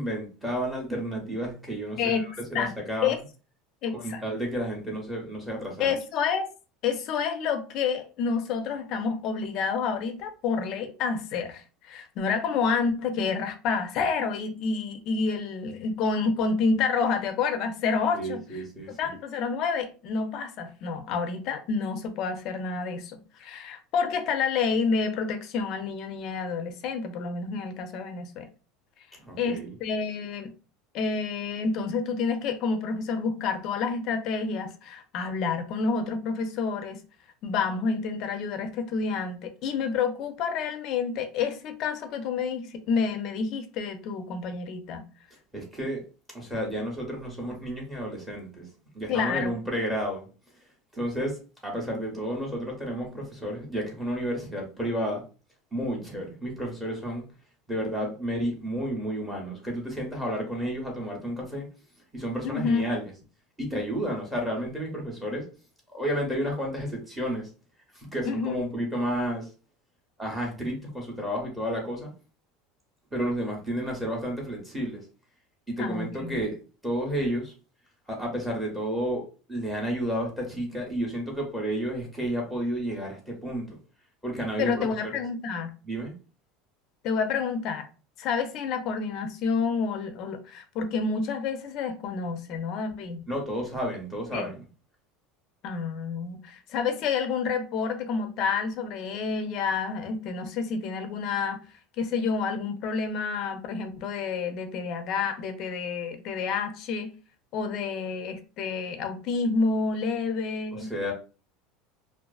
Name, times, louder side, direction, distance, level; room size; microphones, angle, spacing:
voice 1, 0.0-3.2 3.9-5.9 18.1-19.1 29.2-29.7 45.5-46.0 46.3-48.7 48.9-50.2 50.9-51.4 51.6-55.2 55.7-57.2 57.7-61.7 62.1-63.1 63.6-65.5 65.9-67.5 67.9-69.5 70.2-72.1 73.1-75.0 75.7-77.5 78.1-83.8 84.2-84.9 85.8-86.1 93.3-94.6 110.7-111.1, equal, 5° right, 0.6 m, -31 dB
voice 2, 3.8-4.2 5.8-6.5 6.8-18.6 19.0-28.5 29.4-30.5 30.9-37.0 37.4-45.0 49.1-49.6 62.4-62.8 68.2-68.6 75.8-76.4 84.6-85.7 87.0-87.9 88.2-93.2 94.3-94.5 95.6-101.6 102.0-107.1 107.5-110.9, left 5 dB, 40° left, 0.4 m, -29 dB
2.3 x 2.3 x 2.3 m
cardioid pair, 175°, 0 cm